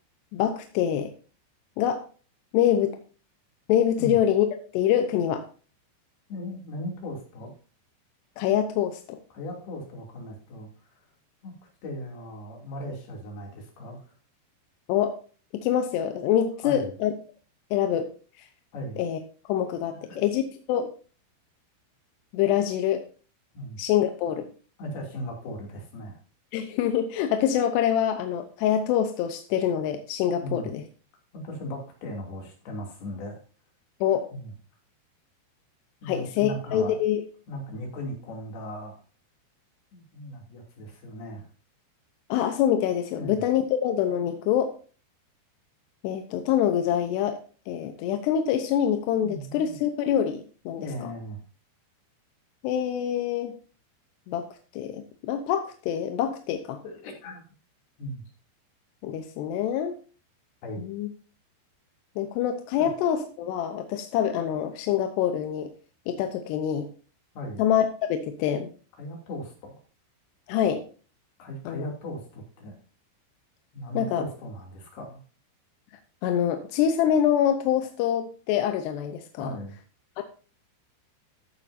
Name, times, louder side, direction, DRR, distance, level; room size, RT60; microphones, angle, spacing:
voice 1, 0.3-1.1 1.8-2.1 2.5-3.0 3.7-5.4 8.4-9.2 14.9-15.2 15.6-17.1 17.7-18.1 18.4-18.5 19.0-19.2 19.5-20.4 20.7-20.9 22.3-23.0 23.8-24.5 26.5-30.8 34.0-34.3 36.1-37.2 42.3-44.7 46.0-47.4 47.7-50.9 52.6-53.5 54.3-54.5 54.7-56.8 59.0-60.0 60.8-61.1 62.2-65.7 66.1-66.9 67.6-68.7 70.5-70.8 71.7-71.9 73.9-74.2 76.2-79.5 80.2-80.3, left 10 dB, 80° left, 7 dB, 2.8 m, -25 dB
voice 2, 6.3-7.5 9.3-11.0 11.4-11.5 11.8-14.1 16.6-16.9 18.7-19.0 19.9-20.2 23.5-23.8 24.8-26.2 30.4-30.7 31.3-33.4 34.3-34.5 36.0-37.0 37.5-38.9 39.9-41.5 43.1-43.4 49.2-49.8 50.8-51.4 56.8-57.4 58.0-58.2 60.6-60.9 62.8-62.9 67.3-67.6 69.0-69.8 71.4-72.7 73.7-75.2 79.4-79.8, equal, 60° left, 0 dB, 4.6 m, -37 dB
14.5 x 8.9 x 2.7 m, 0.37 s
omnidirectional pair, 5.2 m